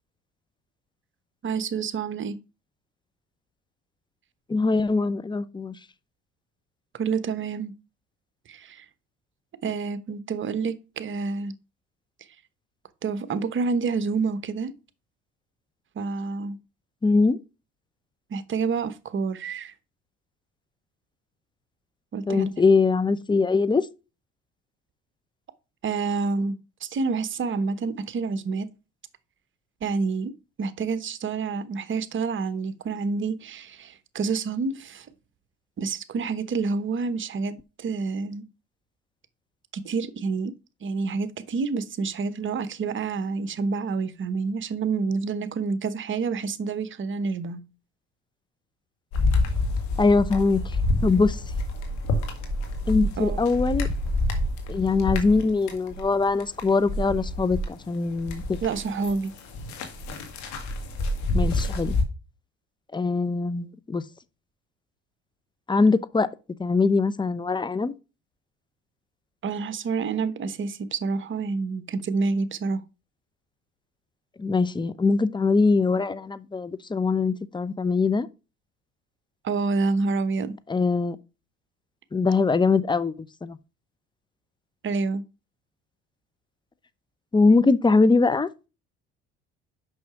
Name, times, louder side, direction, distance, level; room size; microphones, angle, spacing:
voice 1, 1.4-2.4 6.9-7.7 8.5-8.8 9.6-11.5 13.0-14.7 15.9-16.6 18.3-19.7 22.1-22.5 25.8-28.7 29.8-30.3 30.6-35.1 35.8-37.5 37.8-38.4 39.7-40.5 40.8-47.6 53.2-53.4 58.6-59.3 69.4-72.8 79.4-80.5 84.8-85.2, right 4 dB, 40° right, 1.1 m, -28 dB
voice 2, 4.5-5.8 17.0-17.4 22.3-23.9 50.0-51.4 52.9-53.9 54.7-58.6 61.3-62.0 62.9-64.0 65.7-66.3 66.6-67.9 74.4-78.3 80.7-81.2 82.1-83.6 87.3-88.5, left 4 dB, 15° left, 0.7 m, -22 dB
big bear lake - pine knot hike, 49.1-57.7 58.1-62.0, left 2 dB, 75° left, 1.9 m, -27 dB
6.1 x 5.7 x 5.0 m
supercardioid pair, 75°, 29 cm